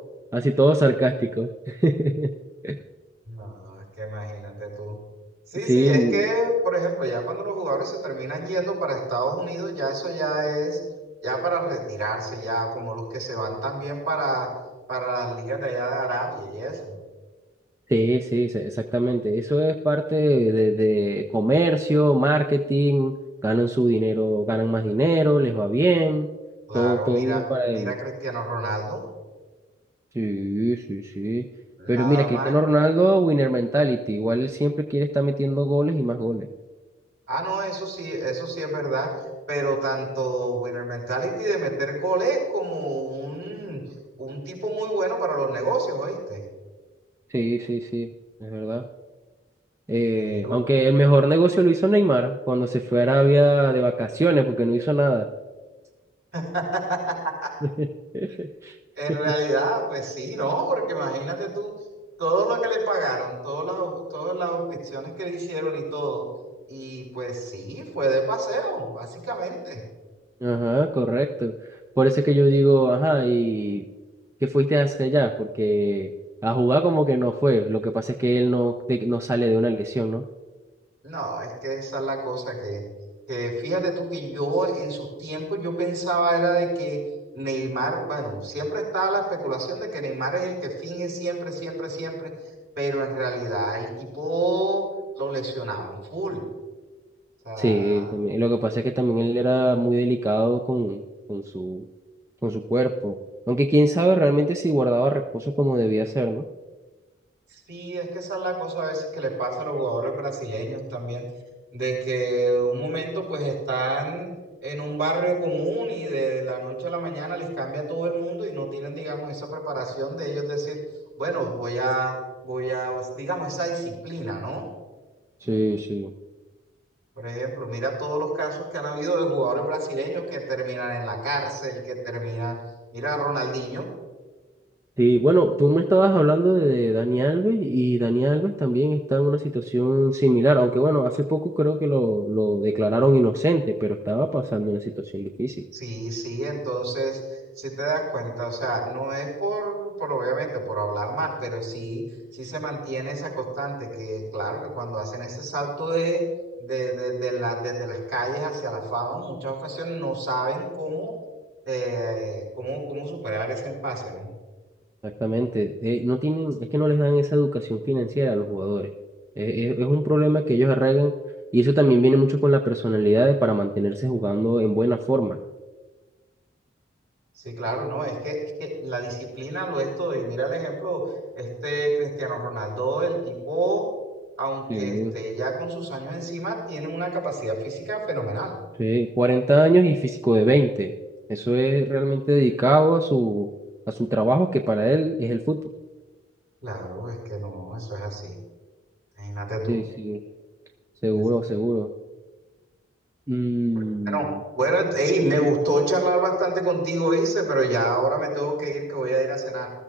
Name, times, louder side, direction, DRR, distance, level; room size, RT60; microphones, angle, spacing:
voice 1, 0.3-2.3 2.6-2.8 5.6-6.2 17.9-23.1 23.4-26.3 26.7-27.9 30.2-31.5 31.9-36.5 47.3-48.1 48.4-48.8 49.9-55.3 57.8-57.9 58.1-58.7 70.4-71.5 72.0-73.8 74.4-76.1 76.4-80.2 97.6-101.0 101.3-101.8 102.4-103.2 103.5-106.4 125.4-126.1 135.0-145.5 165.0-168.9 169.4-171.1 171.5-175.4 184.7-185.1 188.8-190.9 191.3-193.5 193.9-195.6 199.7-200.2 201.0-201.9 203.3-204.2, right 1 dB, 15° right, 4 dB, 0.4 m, -21 dB
voice 2, 3.3-5.0 5.5-10.8 11.2-14.5 14.9-16.9 26.7-29.0 31.8-32.5 37.3-39.1 39.5-43.8 44.2-46.4 50.1-50.6 56.3-57.7 58.3-58.4 59.0-61.7 62.2-66.3 66.7-69.8 81.0-82.8 83.3-87.0 87.3-92.3 92.8-94.9 95.2-96.4 97.4-98.1 107.5-111.3 111.7-114.3 114.6-120.8 121.2-122.2 122.4-124.7 127.2-132.6 132.9-133.9 145.7-152.0 152.3-156.2 156.6-161.1 161.6-164.3 177.4-181.0 181.3-183.9 184.4-188.5 196.6-198.4 199.2-199.8 201.1-201.3 203.7-209.7, right 2 dB, 65° right, -1 dB, 4.4 m, -27 dB
19.5 x 14.0 x 2.4 m, 1.3 s
head